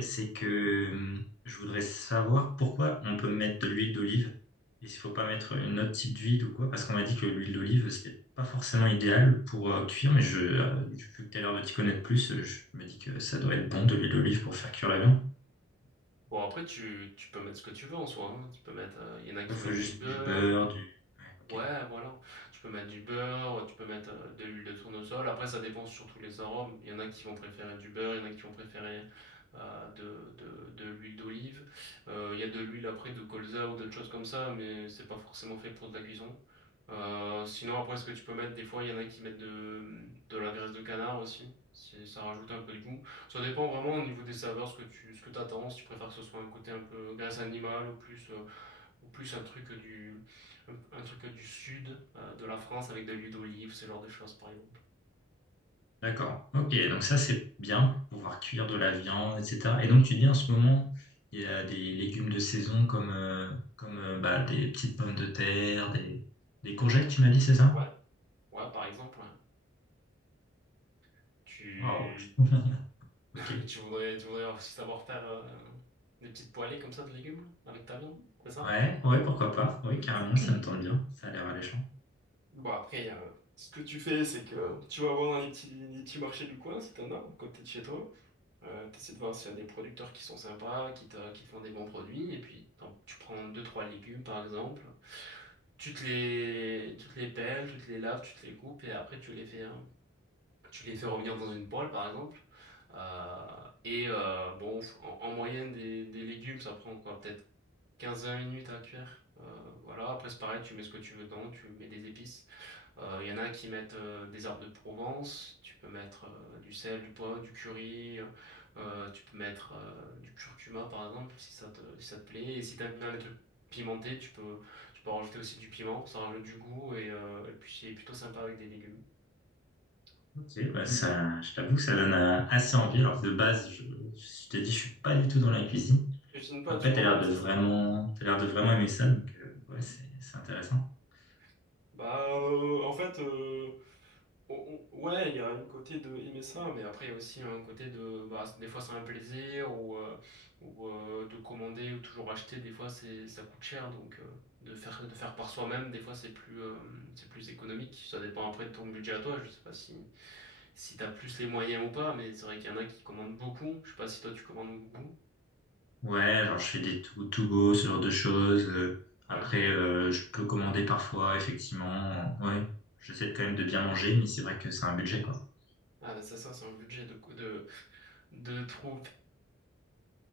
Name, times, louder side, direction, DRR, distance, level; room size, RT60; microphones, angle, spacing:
voice 1, 0.0-4.3 4.8-15.2 19.5-20.7 21.2-21.3 56.0-60.9 61.3-66.2 66.6-67.7 71.8-72.8 73.3-73.7 78.6-81.9 130.3-136.1 136.8-140.8 166.0-168.9 169.3-172.7 173.0-175.4, left 1 dB, 60° left, 3 dB, 0.8 m, -29 dB
voice 2, 16.3-20.5 21.5-48.9 49.1-54.7 67.7-67.9 68.5-69.4 71.5-72.3 73.4-75.8 76.2-78.7 80.4-80.6 82.5-83.3 83.6-88.1 88.6-92.9 93.2-95.5 95.8-99.9 100.7-107.3 108.0-123.3 123.7-129.0 136.3-137.5 142.0-144.2 144.5-165.1 169.3-169.5 176.0-179.1, equal, 60° right, -3 dB, 1.4 m, -41 dB
4.5 x 2.1 x 2.8 m, 0.41 s
head